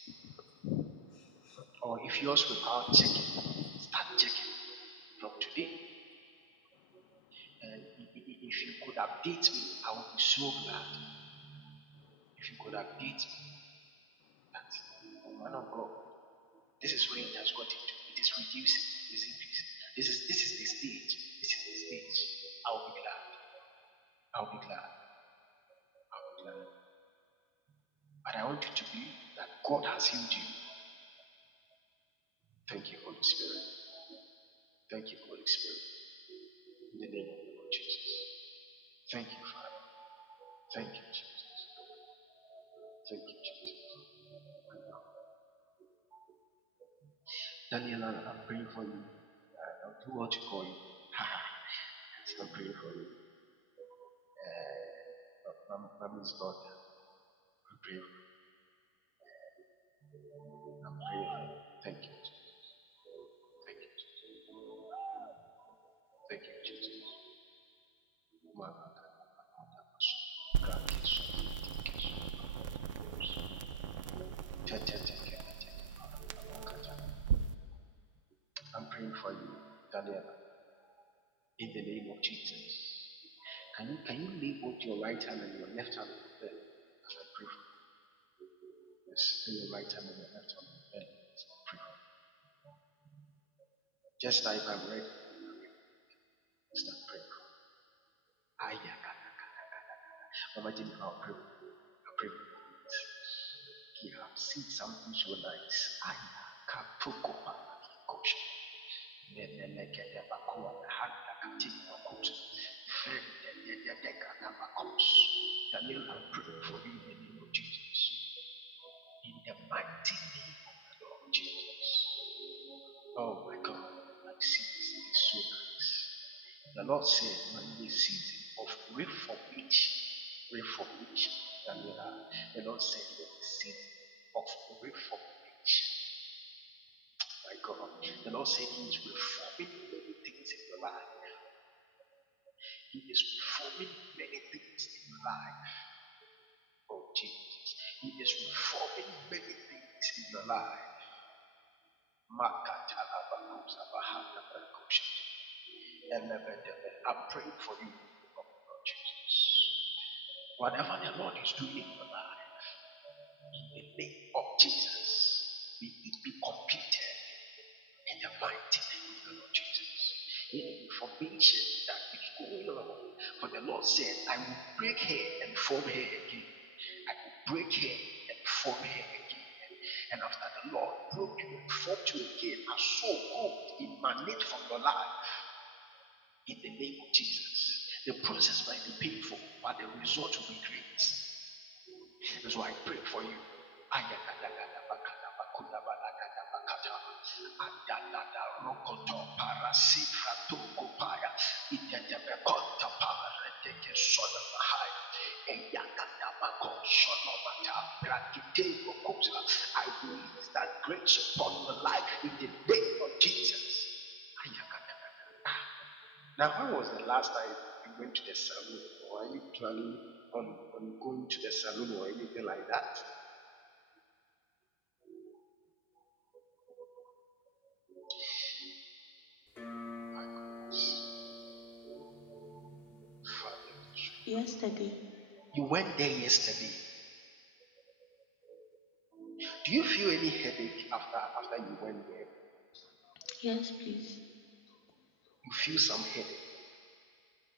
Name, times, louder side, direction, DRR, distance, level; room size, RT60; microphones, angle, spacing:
voice 1, 0.1-1.6 2.9-3.9 6.8-6.9, left 13 dB, 45° left, 7 dB, 0.5 m, -39 dB
voice 2, 1.8-3.1 3.9-4.8 5.2-5.7 7.3-11.1 11.5-11.6 12.4-13.1 13.4-13.5 14.5-16.0 16.8-17.8 18.2-18.8 19.1-22.3 22.6-23.2 24.3-24.9 26.1-26.7 28.2-30.7 32.7-34.2 34.9-35.8 36.3-36.5 36.8-38.3 39.1-40.1 40.4-41.2 41.5-41.9 42.5-44.0 44.3-45.3 47.3-49.1 49.6-50.7 51.1-53.1 53.8-54.1 54.4-55.2 55.4-56.5 57.8-58.1 59.3-59.5 60.1-61.5 61.8-62.0 62.6-62.7 63.1-63.3 63.7-63.9 64.2-65.3 66.3-67.2 68.5-68.9 69.6-71.5 72.0-72.1 73.2-73.4 74.1-77.2 78.7-80.2 81.6-83.1 83.4-86.6 87.0-87.6 88.6-88.7 89.1-90.3 90.9-91.1 91.7-91.9 94.2-95.0 95.4-95.7 96.7-97.4 98.6-101.7 102.1-102.3 102.9-103.6 103.9-107.8 108.1-108.4 108.9-118.1 118.8-120.5 121.0-126.1 126.7-129.9 130.5-133.9 134.3-134.6 134.8-135.1 135.6-135.9 137.4-141.4 142.6-144.4 144.8-145.9 146.9-151.2 152.3-155.0 155.7-157.9 158.7-162.8 163.0-165.4 165.8-165.9 166.2-167.2 168.1-176.4 176.8-177.1 177.5-178.2 178.4-185.5 186.5-191.1 191.9-193.5 193.9-213.9 214.4-215.7 216.4-223.0 225.1-225.3 228.0-228.7 230.1-230.3 230.7-231.0 231.8-232.0 232.3-232.8 233.2-234.1 235.5-236.8 238.5-238.6 239.1-242.3 245.4-246.6, right 4 dB, 15° right, 5 dB, 0.4 m, -37 dB
sound 1, 70.5-77.6, right 8 dB, 85° right, 0.7 m, -38 dB
sound 2, 229.5-234.5, left 2 dB, 15° left, 0.8 m, -49 dB
voice 3, 234.0-235.0 242.7-242.8 243.2-244.2, left 5 dB, 60° left, 3 dB, 1.3 m, -38 dB
26.5 x 14.5 x 2.3 m, 2.3 s
supercardioid pair, 160°, 16 cm